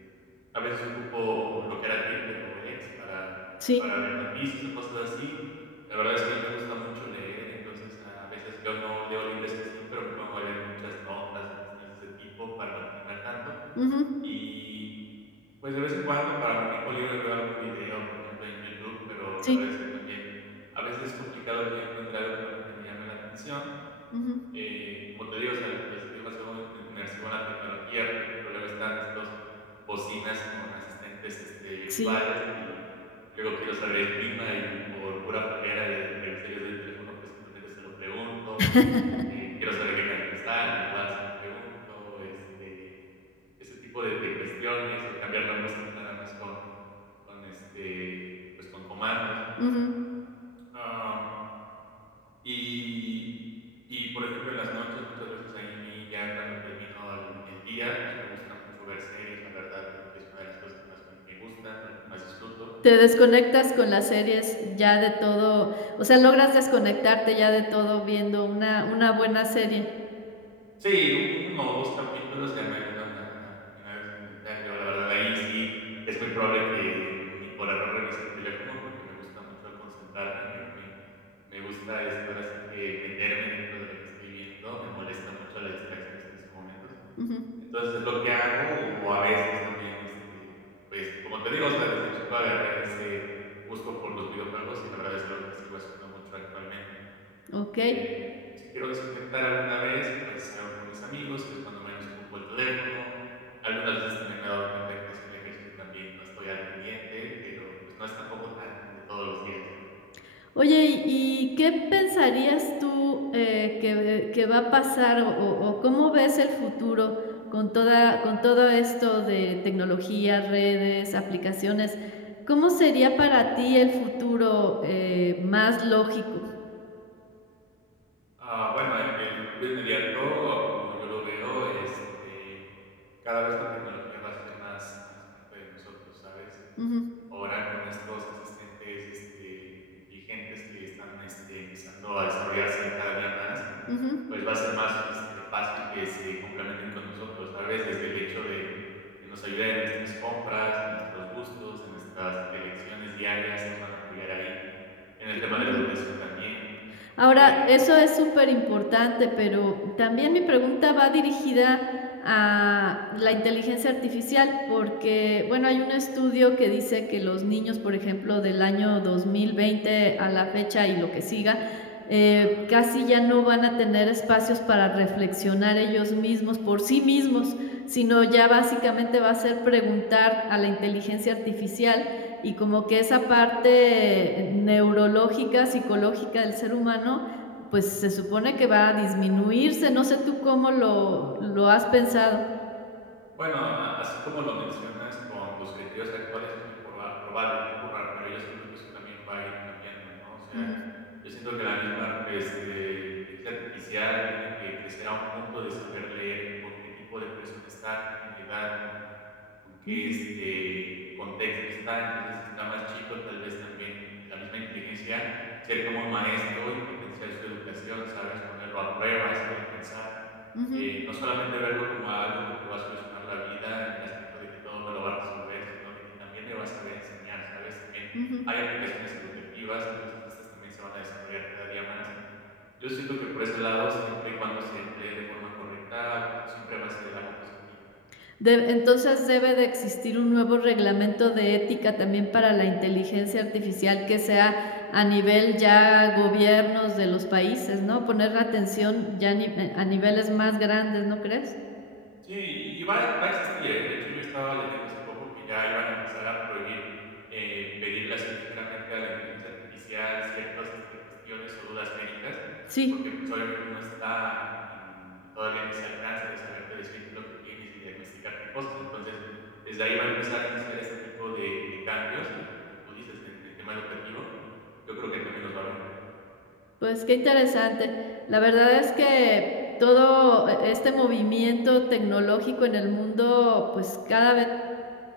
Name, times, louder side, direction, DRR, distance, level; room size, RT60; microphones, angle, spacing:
voice 1, 0.5-3.3 3.8-5.4 5.9-11.4 11.7-11.9 12.2-13.5 14.2-14.9 15.6-20.3 20.7-23.7 24.5-29.3 29.9-31.4 31.6-32.8 33.3-37.1 37.4-38.7 39.3-42.9 43.6-43.7 43.9-46.6 47.3-48.3 48.7-49.4 50.7-51.3 52.4-53.3 53.9-62.7 70.8-75.7 76.0-80.9 81.5-86.9 87.7-90.5 90.9-93.2 93.7-96.8 97.8-98.2 98.6-103.1 103.6-109.9 128.4-132.7 133.2-135.2 135.5-135.9 136.2-136.5 137.3-139.0 139.3-143.6 144.3-145.2 145.5-148.7 149.2-154.6 155.2-156.7 157.3-157.7 172.4-172.5 193.3-200.7 201.2-206.7 207.1-209.0 209.6-215.2 215.7-220.1 220.7-228.1 228.4-229.3 229.5-230.1 230.5-232.1 232.8-236.2 236.5-237.3 237.7-237.8 252.3-256.8 257.3-259.5 259.9-260.7 261.2-262.4 263.3-269.2 269.7-270.9 271.2-274.3 274.9-275.8, right 1 dB, 25° right, -4 dB, 4.1 m, -33 dB
voice 2, 38.6-39.2 49.6-49.9 62.8-69.8 87.2-87.4 97.5-98.0 110.6-117.1 117.5-122.1 122.5-126.5 136.8-137.0 143.9-144.2 155.7-155.8 157.0-161.8 162.2-177.5 177.9-182.0 182.4-187.2 187.7-192.4 200.5-200.8 209.9-210.2 220.5-220.8 228.1-228.4 238.4-251.4 262.7-262.9 276.8-277.9 278.3-279.4 279.8-284.4, left 3 dB, 85° left, 8 dB, 0.9 m, -22 dB
25.5 x 12.5 x 3.9 m, 2.9 s
head